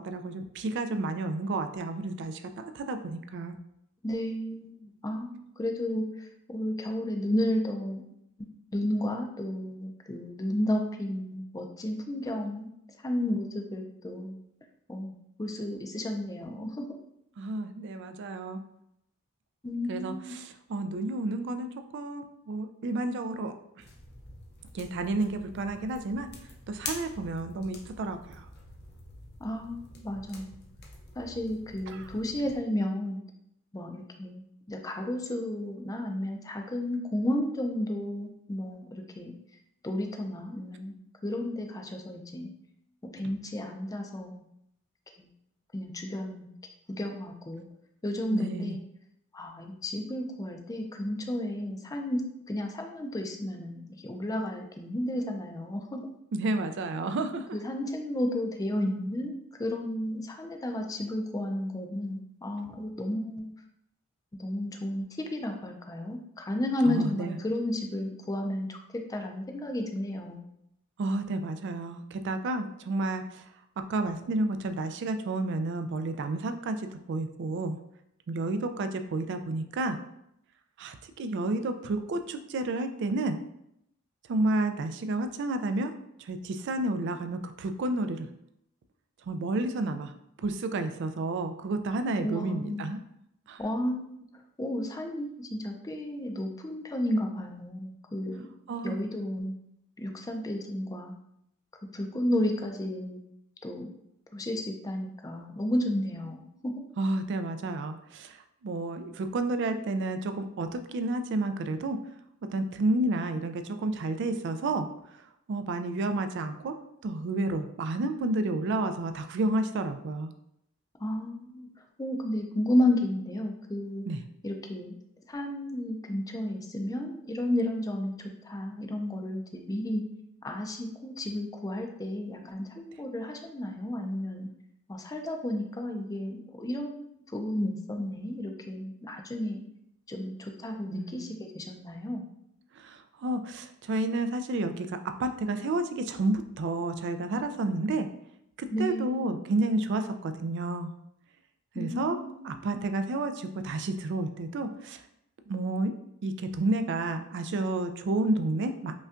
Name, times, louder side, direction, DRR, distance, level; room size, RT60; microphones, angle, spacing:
voice 1, 0.0-3.5 17.4-18.6 19.9-21.7 21.9-23.5 24.7-26.3 26.7-28.4 31.9-32.1 48.3-48.8 56.3-57.4 66.9-67.3 71.0-73.4 73.9-77.8 78.3-80.0 80.8-83.4 84.3-85.9 86.2-88.3 89.3-90.1 90.4-93.0 93.5-93.6 98.7-99.0 107.0-108.3 108.6-112.0 112.5-114.9 115.5-116.7 117.0-120.3 124.1-124.2 140.9-141.3 142.8-148.1 148.6-150.9 151.8-152.2 152.4-155.0 155.5-155.9 156.2-158.9, right 2 dB, 60° right, 8 dB, 0.3 m, -31 dB
voice 2, 4.0-8.0 8.7-12.7 13.0-14.4 14.9-15.1 15.4-17.0 19.6-20.3 29.4-30.6 31.2-33.2 33.7-39.4 39.8-41.0 41.2-42.5 43.1-44.4 45.2-45.3 45.7-46.5 47.0-47.7 48.0-48.8 49.3-52.2 52.5-56.1 57.5-63.5 64.3-70.5 92.2-93.0 93.6-94.2 94.6-98.5 98.8-99.5 100.0-101.1 101.9-103.2 103.6-103.9 104.3-106.7 121.0-121.7 122.0-124.0 124.4-125.0 125.3-130.0 130.4-134.5 134.9-139.6 140.1-142.3 148.7-149.4 151.8-152.5, left 1 dB, 15° left, 3 dB, 0.4 m, -32 dB
sound 1, 23.8-32.6, left 3 dB, 50° left, 0.7 m, -46 dB
5.2 x 2.2 x 2.5 m, 0.76 s
head